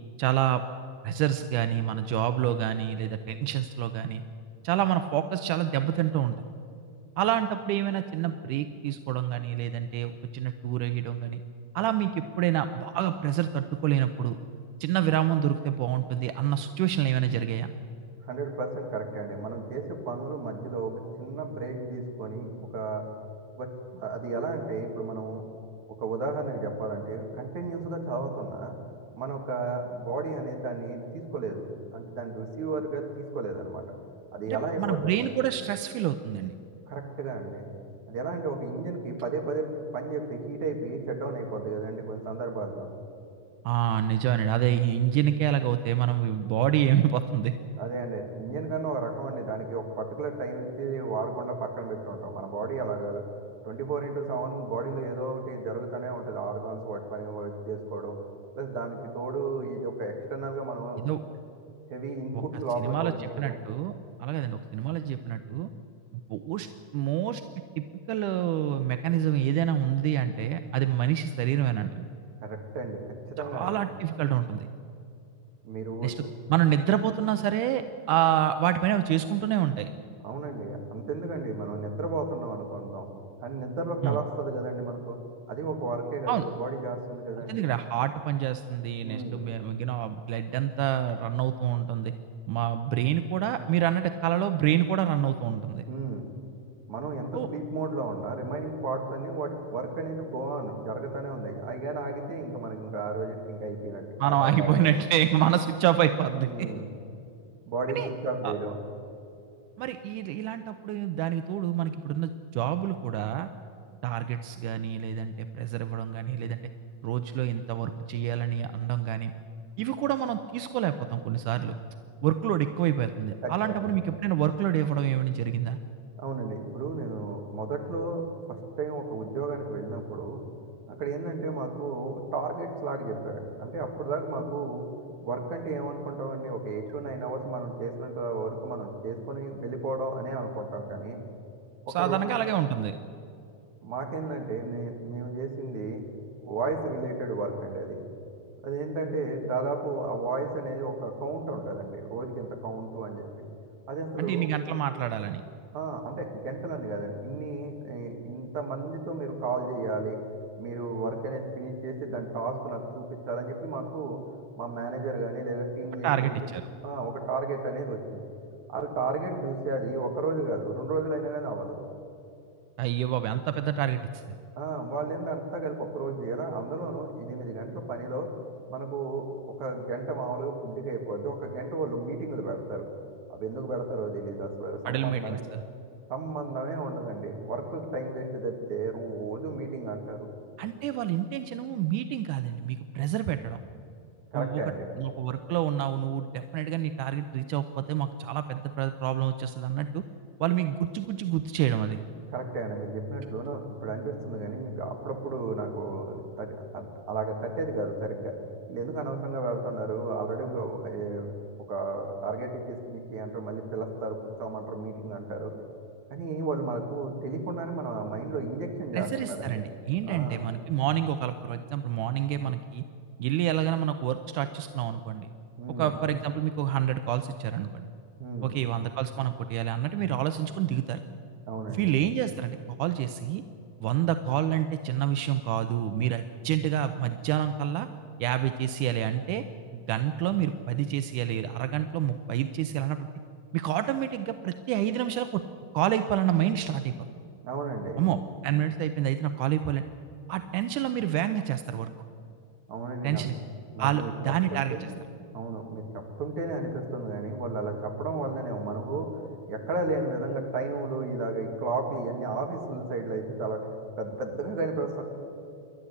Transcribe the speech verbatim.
చాలా ప్రెషర్స్ గాని, మన జాబ్‌లో గాని, లేదా టెన్షన్స్‌లో గాని, చాలా మన ఫోకస్ చాలా దెబ్బతింటూ ఉంటది. అలాంటప్పుడు ఏమైనా చిన్న బ్రేక్ తీసుకోవడం గాని, లేదంటే ఒక చిన్న టూర్ ఎయడం గాని, అలా మీకెప్పుడైనా బాగా ప్రెషర్ తట్టుకోలేనప్పుడు, చిన్న విరామం దొరికితే బావుంటుంది అన్న సిట్యుయేషన్‌లు ఏమైనా జరిగాయా? వంద శాతం కరెక్టే అండి. మనం చేసే పనులు మధ్యలో ఒక చిన్న బ్రేక్ తీసుకొని ఒక ఒక అది ఎలా అంటే ఇప్పుడు మనం ఒక ఉదాహరణకు చెప్పాలంటే కంటిన్యూస్‌గా చదువుతున్నా మన ఒక బాడీ అనేది దాన్ని తీసుకోలేదు. అంటే దాన్ని రిసీవర్‌గా తీసుకోలేదనమాట. అది అంటే ఎలా మన బ్రెయిన్ అయిపోద్దంటే కూడా స్ట్రెస్ ఫీల్ అవుతుందండి. కరెక్ట్‌గా అండి. అది ఎలా అంటే ఒక ఇంజిన్‌కి పదే పదే పని చెప్తే హీట్ అయిపోయి షట్ డౌన్ అయిపోద్ది కదండీ కొన్ని సందర్భాల్లో. ఆ! నిజమేనండి. అదే ఈ ఇంజిన్‌కే అలాగవుతే మనం బాడీ ఏమైపోతుంది? అదే అండి. ఇంజిన్ కన్నా ఒక రకం అండి. దానికి ఒక పర్టిక్యులర్ టైంకి వాడకుండా పక్కన పెట్టుకుంటాం. మన బాడీ అలాగా ఇరవై నాలుగు ఇంటూ ఏడు బాడీలో ఏదో ఒకటి జరుగుతూనే ఉంటది. ఆర్గాన్స్ వాటి పని వాటి చేసుకోవడం. ప్లస్ దానికి తోడు ఇది ఒక ఎక్స్‌టర్నల్‌గా మనం ఏదో హెవీ ఒక ఇన్‌పుట్స్ లోపలికి సినిమాలో పంపించడం. చెప్పినట్టు అలా కాదండి. ఒక సినిమాలో చెప్పినట్టు బోస్ట్ మోస్ట్ టిపికల్ మెకానిజం ఏదైనా ఉంది అంటే అది మనిషి శరీరమేనంట. కరెక్టే అండి. ఖచ్చితంగా చాలా డిఫికల్ట్ ఉంటుంది. మీరు నెక్స్ట్ మనం నిద్రపోతున్నా సరే ఆహ్, వాటి పని అవి చేసుకుంటూనే ఉంటాయి. అవునండి. అంతెందుకండి మనం నిద్రపోతున్నాం అనుకుంటాం. కానీ నిద్రలో హ్మ్. కలొస్తది గదండీ మనకు. అది ఒక వర్కే అవును. గదండీ. బాడీ చేస్తుంది కదండీ. అంతెందుకండి హార్ట్ పనిచేస్తుంది. నెక్స్ట్ హ్మ్. బె మిగిలిన బ్లడ్ అంతా రన్ అవుతూ ఉంటుంది. మా బ్రెయిన్ కూడా మీరన్నట్టు కలలో బ్రెయిన్ కూడా రన్ అవుతూ ఉంటుంది. హ్మ్. మనం ఎంత సో స్లీప్ మోడ్‌లో ఉన్నా రిమైనింగ్ పార్ట్స్ అన్నీ వాటి వర్క్ అనేది గో ఆన్ జరుగుతానే ఉన్నాయి. అయి గాని ఆగితే ఇంక మనకింక ఆ రోజుకి ఇంక అయిపోయినట్టే. మనం ఖతం మనం. ఆగిపోయినట్టే ఇంక మన స్విచ్ ఆఫ్ అయిపోద్ది. హ్మ్. బాడీని కానీ స్విచ్ ఆఫ్ ఆహ్, జేయలేం. మరి ఈ ఇలాంటప్పుడు దానికి తోడు మనకిప్పుడున్న జాబులు కూడా టార్గెట్స్ గాని, లేదంటే ప్రెషర్ ఇవ్వడం గాని, లేదంటే రోజులో ఇంత వర్క్ చేయాలని అనడం గాని, ఇవి కూడా మనం తీసుకోలేకపోతాం కొన్ని సార్లు. వర్క్ లోడ్ ఎక్కువైపోతుంది. అలాంటప్పుడు ఖచ్చితంగా. మీకెప్పుడైనా వర్క్ లోడ్ ఇవ్వడం ఏమైనా జరిగిందా? అవునండి. ఇప్పుడు నేను మొదట్లో ఫస్ట్ టైమ్ ఒక ఉద్యోగానికి వెళ్ళినప్పుడు, అక్కడేందంటే మాకు టార్గెట్స్ లాగా చెప్పారండి. అంటే అప్పటిదాకా మాకు వర్క్ అంటే ఏమనుకుంటామండి, ఒక ఎనిమిది తొమ్మిది అవర్స్ మనం చేసినంత వరకు మనం చేసుకొని వెళ్ళిపోవడం అనే అనుకుంటాం కానీ, ఒక సాధారణంగా రోజు అలాగే ఉంటుంది. మాకేందంటే నే మేము చేసింది వాయిస్ రిలేటెడ్ వర్క్ అండి అది. అదేంటంటే దాదాపు ఆ వాయిస్ అనేది ఒక కౌంట్ ఉంటదండి. రోజుకింత కౌంటు అని చెప్పి. అది అంటే అసలు ఇన్ని గంటలు మాట్లాడాలని. ఆ! అంటే గంటలని కాదండి. ఇన్ని ఎ ఇంతమందితో మీరు కాల్ చేయాలి. మీరు వర్క్ అనేది ఫినిష్ చేసి దాని టాస్క్ నాకు చూపించాలని చెప్పి మాకు మా మేనేజర్ గాని లేదా టీమ్ లీడ్ టార్గెట్ నుంచి ఇచ్చారు. ఆ! ఒక టార్గెట్ అనేది వచ్చింది. ఆ టార్గెట్ చూసి అది ఒక రోజు కాదు, రెండు రోజులైనా గాని అవ్వదు. అయ్య బాబోయ్! అంత పెద్ద టార్గెట్ ఇచ్చేసారు. ఆ! వాళ్ళేంది అంతా కలిపి ఒక్కరోజు చేయాలా? అందులోనూ ఎనిమిది గంటల పనిలో మనకు ఒక గంట మామూలుగా ఫుడ్‌కి అయిపోద్ది. ఒక గంట వాళ్ళు మీటింగులు పెడతారు. అవెందుకు పెడతారో తెలీదు అసలు హడల్ సంబంధమే మీటింగ్స్. సంబంధమే ఉండదండి. వర్క్‌కి టైం వేస్ట్ తప్పితే రోజు మీటింగ్ అంటారు. అంటే వాళ్ళ ఇంటెన్షను మీటింగ్ కాదండి. మీకు ప్రెషర్ పెట్టడం. కరెక్టే నువ్వొక అండి. ఒక వర్క్‌లో ఉన్నావు. నువ్వు డెఫినిట్‌గా నీ టార్గెట్ రీచ్ అవ్వకపోతే మాకు చాలా పెద్ద ప్ర ప్రాబ్లమ్ వచ్చేస్తదన్నట్టు వాళ్ళు మీకు గుచ్చి, గుచ్చి గుర్తు చేయడం అది. కరెక్టే అండి. మీరు చెప్పినట్లును ఇప్పుడు అనిపిస్తుంది గానీ, మీకు అప్పుడప్పుడు నాకు తట్ అ అలాగ తట్టేది కాదు సరిగ్గా. ఈళ్ళెందుకు అనవసరంగా వెళ్తున్నారు? ఆల్రెడీ ఒక ఏ ఒక టార్గెట్ ఇచ్చేసి మీకు అంటారు, మళ్ళీ పిలుస్తారు, కూర్చోమంటారు, మీటింగ్ అంటారు. కానీ వాళ్ళు మనకు తెలియకుండానే మన మైండ్‌లో ఇంజెక్షన్ ప్రెషర్ చేస్తున్నారండి. ఇస్తారండి. ఆ! ఏంటంటే మనకి మార్నింగ్ ఒక ఫర్ ఎగ్జాంపుల్ మార్నింగే మనకి ఎళ్లి ఎలాగైనా మనకు వర్క్ స్టార్ట్ చేసుకున్నాం అనుకోండి. ఒక హ్మ్. ఫర్ ఎగ్జాంపుల్ మీకు వంద కాల్స్ ఇచ్చారనుకోండి. హ్మ్. ఓకే. ఈ వంద కాల్స్ మనం కొట్టేయాలి అన్నట్టు మీరు ఆలోచించుకొని దిగుతారు. అవునండి. వీళ్ళేం చేస్తారంటే కాల్ చేసి వంద కాల్లంటే చిన్న విషయం కాదు. మీరు అర్జెంట్‌గా మధ్యాహ్నం కల్లా యాభై చేసేయాలి. అంటే గంటలో మీరు పది చేసేయాలి. అరగంటలో ముప్పై ఐదు చేసేయాలి అన్నప్పటికి మీకు ఆటోమేటిక్‌గా ప్రతి ఐదు నిమిషాలకు కాల్ అయిపోవాలన్న మైండ్ స్టార్ట్ అయిపోతుంది. అవునండి. అమ్మో! పది మినిట్స్ అయిపోయింది. అయితే నాకు కాల్ అయిపోవాలి. ఆ టెన్షన్‌లో మీరు వేగంగా చేస్తారు వర్క్. అవునండి. నాకు టెన్షన్. నాకు ఆళ్ళు మీరు దాన్ని చెప్తుంటే టార్గెట్ చేస్తారు. అవును. మీరు చెప్తుంటేనే అనిపిస్తుంది గానీ, వాళ్ళలా చెప్పడం వల్లనే మనకు ఎక్కడా లేని విధంగా టైములు ఇలాగ ఈ క్లాక్‌లు ఇయన్నీ ఆఫీసుల సైడ్‌లో అయితే చాలా పెద్ద పెద్దగా కనిపిస్తాయి.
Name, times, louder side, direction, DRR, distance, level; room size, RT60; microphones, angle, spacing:
voice 1, 0.2-0.6 1.0-4.2 4.6-6.4 7.2-11.4 11.8-14.4 14.8-17.7 34.5-36.5 43.7-47.5 61.0-61.2 62.3-62.4 62.8-63.9 64.2-65.7 66.1-66.7 66.9-67.4 67.8-72.1 73.4-74.7 76.0-76.2 76.5-79.9 84.0-84.2 86.3-86.4 87.5-92.1 92.5-95.8 97.3-97.5 104.2-106.7 107.9-108.1 108.4-108.5 109.8-113.5 114.0-116.6 117.0-119.3 119.8-121.7 122.2-125.8 141.9-142.9 154.2-155.4 166.0-166.6 172.8-174.2 184.9-185.6 190.6-193.6 194.3-194.6 195.0-200.0 200.4-202.0 218.9-222.8 223.2-225.3 225.8-227.9 228.4-231.0 231.7-233.4 233.8-237.9 238.2-239.4 239.7-243.1 243.5-245.4 245.7-246.9 248.0-248.2 248.4-249.8 250.3-251.9 253.0-253.3 253.8-254.8, right 12 dB, 75° right, 10 dB, 2.0 m, -27 dB
voice 2, 18.2-23.0 23.5-25.4 26.0-28.8 29.1-33.8 34.3-35.3 36.9-37.7 38.1-42.9 47.8-53.2 53.6-58.2 58.6-61.0 61.9-63.6 72.4-73.0 73.3-73.8 75.6-76.1 80.2-83.1 83.4-85.2 85.5-87.6 89.0-89.5 95.9-96.3 96.9-104.9 106.4-106.9 107.7-108.8 123.4-124.0 126.2-128.2 128.5-130.4 130.9-134.8 135.2-141.2 142.0-142.2 143.8-146.0 146.4-148.0 148.6-153.5 153.9-154.5 155.7-160.2 160.6-164.2 164.6-166.5 166.8-168.2 168.7-171.8 174.6-178.3 178.7-182.8 183.3-185.4 186.1-190.3 194.3-194.9 202.3-208.3 208.7-211.3 211.7-215.5 216.1-219.6 220.0-220.4 225.6-226.0 228.2-228.6 231.5-231.9 247.4-248.0 252.7-253.3 253.7-254.1 254.5-254.9 255.3-259.1 259.5-263.6 264.0-265.0, right 3 dB, 60° right, 3 dB, 3.3 m, -33 dB
28.5 x 11.5 x 8.2 m, 2.6 s
omnidirectional pair, 4.0 m